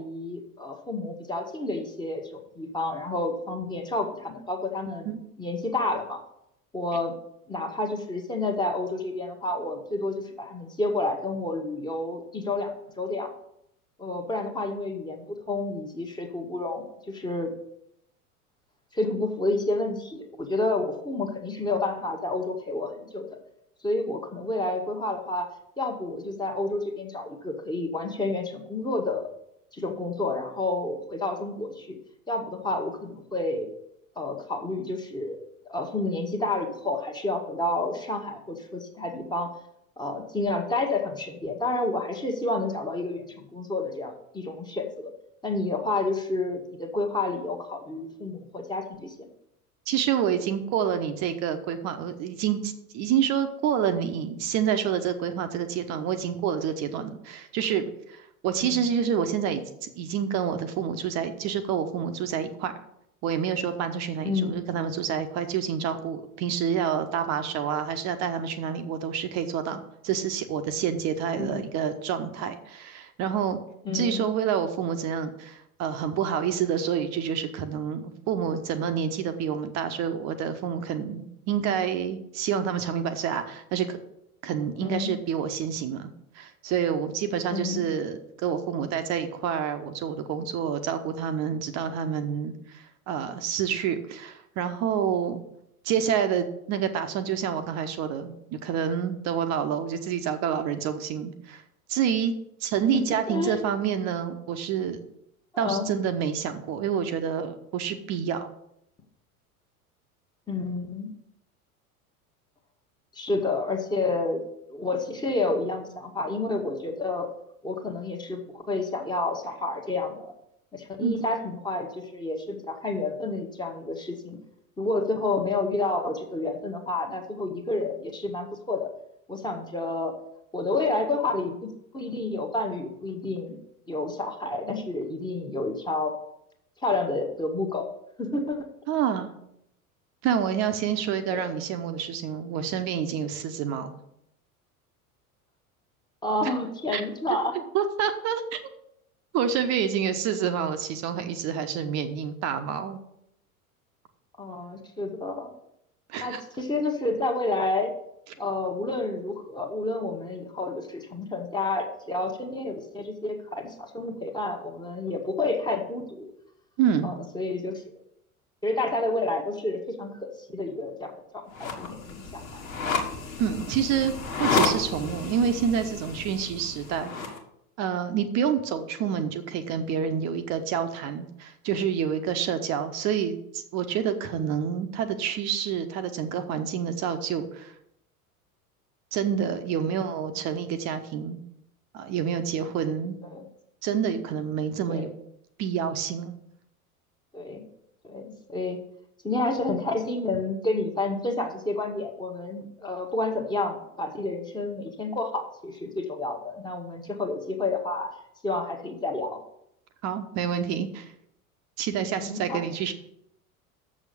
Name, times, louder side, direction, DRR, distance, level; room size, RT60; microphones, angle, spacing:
voice 1, 0.0-6.2 6.7-7.1 7.5-13.3 14.0-17.5 18.9-23.4 23.8-25.5 25.8-29.3 29.7-32.0 32.3-33.7 34.2-35.4 35.7-39.5 40.0-45.1 45.4-49.3 58.6-58.8 64.2-64.6 71.3-71.6 73.8-74.3 84.8-85.1 87.5-87.8 102.9-103.6 105.5-105.9 110.5-111.1 113.1-114.4 114.7-117.3 117.6-120.3 120.7-124.4 124.8-128.9 129.3-130.1 130.5-136.1 136.8-137.9 138.2-138.7 141.3-141.5 146.2-147.6 154.4-155.5 156.2-157.9 158.4-166.3 167.0-167.8 168.6-172.4 189.9-190.0 193.3-193.5 194.9-195.1 197.3-197.7 198.0-198.8 199.2-208.1 208.4-209.4 212.2-212.6, left 2 dB, 10° left, 3 dB, 1.4 m, -30 dB
voice 2, 49.9-62.7 63.2-73.6 73.9-84.0 84.4-86.1 86.3-95.4 95.8-101.6 101.9-102.3 102.6-105.0 105.6-108.5 121.0-121.2 138.9-139.3 140.2-144.0 146.9-147.0 147.7-148.6 149.3-153.0 156.1-156.4 166.8-167.1 173.4-174.1 174.4-177.3 177.8-187.7 189.1-191.4 191.9-193.2 193.8-195.1 195.6-196.4 210.0-211.1 211.8-212.9, right 8 dB, 35° right, 8 dB, 0.9 m, -28 dB
sound 1, 171.5-177.4, left 4 dB, 65° left, 1.7 m, -31 dB
7.2 x 6.3 x 6.8 m, 0.77 s
figure-of-eight pair, 80°, 44 cm